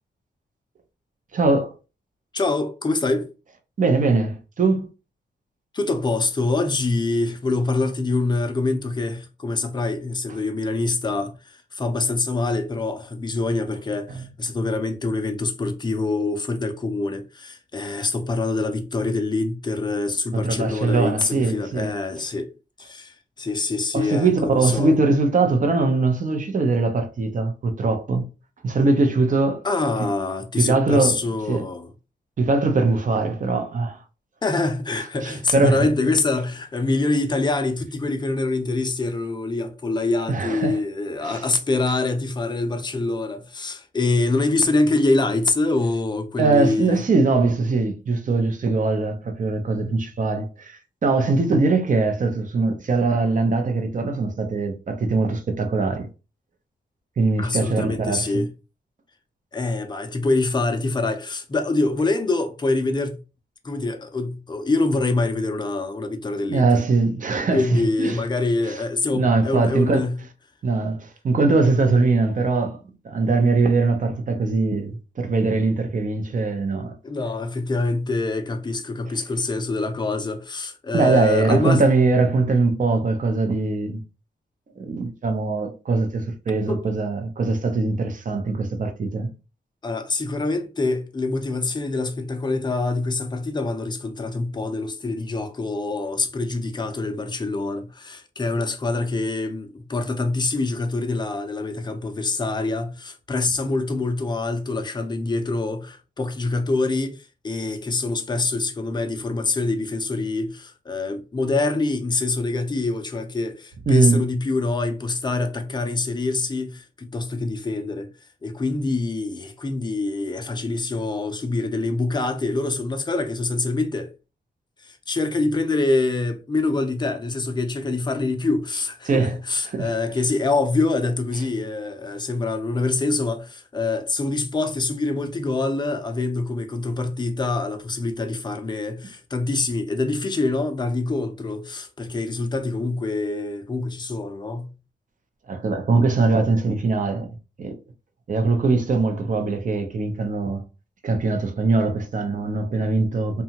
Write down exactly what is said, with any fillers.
Ciao, Ciao, come stai? bene, bene, tu? Tutto a posto. Oggi volevo parlarti di un argomento che, come saprai, essendo io milanista, fa abbastanza male, però bisogna perché è stato veramente un evento sportivo fuori dal comune. Eh, sto parlando della vittoria dell'Inter eh, sul Contro il Barcellona in Barcellona, sì, sì. semifinale. Eh, sì, sì, sì, Ho sì, seguito, ecco, non ho seguito il so. risultato, però non, non sono riuscito a vedere la partita, purtroppo. Mi sarebbe piaciuto più, Ah, ti più che sei altro, sì, perso. più che altro per gufare, però... eh. Però Sicuramente questa, eh, milioni di italiani, tutti quelli che non erano interisti erano lì appollaiati eh, a, a sperare, a tifare nel Barcellona. E non hai visto neanche gli highlights o Eh, s- quelli... sì, no, ho visto sì, giusto, giusto i gol, proprio le cose principali. No, ho sentito dire che è stato- sono- sia la- l'andata che il ritorno sono state partite molto spettacolari, quindi mi dispiace averle Assolutamente perse. sì. Eh, vai, ti puoi rifare, ti farai. Beh, oddio, volendo puoi rivedere, come dire, o- o- io non vorrei mai rivedere una, una vittoria Eh, dell'Inter. sì, sì. Quindi magari eh, No, siamo, è un, è infatti, un, co- un- no, un conto fosse stato il Milan, però andarmi a rivedere una partita così per vedere l'Inter che vince, no. No, effettivamente capisco, capisco il senso della cosa. Eh, Beh, dai, al mas- raccontami, raccontami un po' qualcosa di, eh, diciamo, cosa ti ha sorpreso, cosa, cosa è stato di interessante in queste partite. allora, sicuramente le motivazioni della spettacolarità di questa partita vanno riscontrate un po' nello stile di gioco spregiudicato del Barcellona, che è una squadra che mh, porta tantissimi giocatori nella, nella metacampo avversaria, pressa molto molto alto, lasciando indietro pochi giocatori e che sono spesso, secondo me, di formazione dei difensori eh, moderni in senso negativo, cioè che pensano Mm, di più, no, a impostare, attaccare, inserirsi piuttosto che difendere e quindi, quindi è facilissimo subire delle imbucate. Loro sono una squadra che sostanzialmente cerca di prendere meno gol di te, nel senso che cerca di farli di più. sì. Eh, che sì, è ovvio, è detto così, eh, eh, sembra non aver senso, ma eh, sono disposti a subire molti gol avendo come contropartita la possibilità di farne tantissimi. Ed è difficile, no? Dargli contro, perché i risultati comunque, comunque ci sono, no? Certo, beh, comunque sono arrivato in semifinale e, e da quello che ho visto è molto probabile che, che vincano il campionato spagnolo quest'anno. Hanno appena vinto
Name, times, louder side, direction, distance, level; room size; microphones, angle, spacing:
voice 1, 1.3-1.7 3.8-4.9 14.1-14.2 20.3-21.9 23.9-28.2 28.6-29.6 30.6-31.2 31.5-31.7 32.4-34.0 35.2-35.9 40.3-40.8 41.2-41.5 46.4-56.1 57.2-58.4 66.5-68.2 68.6-68.8 69.1-70.0 70.6-72.8 73.0-76.9 80.9-84.0 84.8-89.3 113.9-114.2 129.1-129.4 129.7-129.9 145.5-147.3 147.6-147.8 148.3-150.6 151.0-153.4, right 3 dB, 45° right, 0.6 m, -21 dB
voice 2, 2.3-3.3 5.7-22.5 22.8-25.0 29.6-31.9 34.4-47.0 57.4-58.5 59.5-63.2 63.6-66.8 67.5-70.2 77.0-81.9 86.7-86.8 89.8-124.1 124.8-144.7, left 3 dB, 25° left, 0.5 m, -25 dB
2.7 x 2.3 x 2.8 m
cardioid pair, 95°, 19 cm